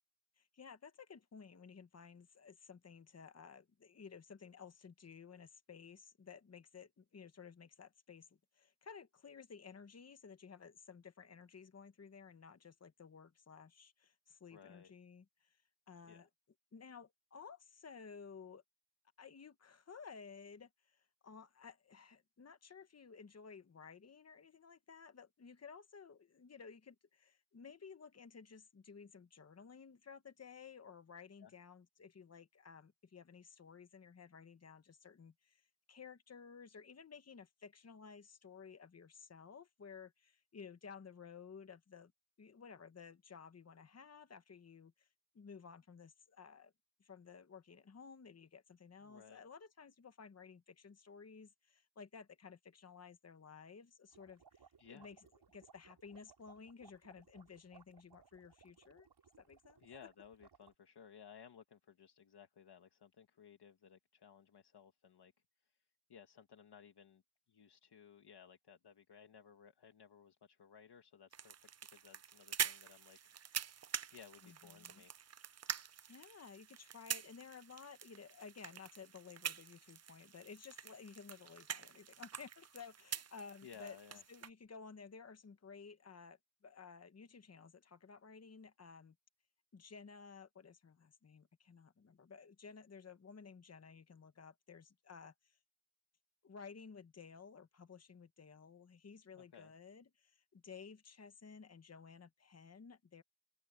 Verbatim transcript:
Yeah, that's a good point when you can find s uh, something to, uh, you know, something else to do in a space that makes it, you know, sort of makes that space kind of clears the energy so that you have, uh, some different energies going through there and not just like the work slash sleep Right. energy. Uh, Yeah. n now also, uh, you could, uh, I not sure if you enjoy writing or anything like that, but you could also, you know, you could maybe look into just doing some journaling throughout the day or writing Yeah. down if you like, um, if you have any stories in your head, writing down just certain characters or even making a fictionalized story of yourself where, you know, down the road of the y whatever, the job you wanna have after you move on from this, uh, from the working at home, maybe you get something else. Right. A lot of times people find writing fiction stories like that that kind of fictionalize their lives, sort of it Yeah. makes gets the happiness flowing 'cause you're kind of envisioning things you want for your future. Does that make sense? Yeah, that would be fun for sure. Yeah, I am looking for just exactly that, like something creative that I could challenge myself and like, yeah, something I'm not even used to. Yeah, like that that'd be great. I never re I never was much of a writer, so that's perfect because that's another thing that I'm like, yeah, would be foreign to Mhm. me. Yeah, you could try it, and there are a lot, you know, again, not to belabor the YouTube point, but it's just li you can literally find anything on there. So, um, but Yeah, yeah. so you could go on there. There are some great, uh, b uh, YouTube channels that talk about writing. Um, Jenna what is her last name? I cannot remember, but Jenna there's a woman named Jenna you can look up. There's, uh Writing with Dale or Publishing with Dale, he's really Okay. good. Dave Chesson and Joanna Penn, they're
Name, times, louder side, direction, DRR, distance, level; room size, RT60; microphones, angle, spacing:
voice 1, 0.4-15.6 15.9-16.3 16.7-18.6 19.2-42.1 42.4-45.1 45.3-46.7 47.0-55.2 55.5-59.1 59.4-59.8 74.4-75.0 75.7-84.0 84.3-89.2 89.7-95.6 96.4-103.2, left 5 dB, 35° left, 1.1 m, -55 dB
voice 2, 14.5-14.9 16.1-16.2 31.4-31.5 49.0-49.4 54.8-55.1 59.8-65.3 66.1-67.2 67.5-71.5 71.9-73.3 74.1-75.2 83.6-84.2 99.3-99.7, left 7 dB, 65° left, 1.6 m, -59 dB
sound 1, 54.1-60.7, right 6 dB, 70° right, 5.7 m, -65 dB
Cracking And Frying An Egg Over Easy, 71.3-84.5, right 8 dB, 40° right, 0.4 m, -46 dB
open air
wide cardioid pair, 175°, 42 cm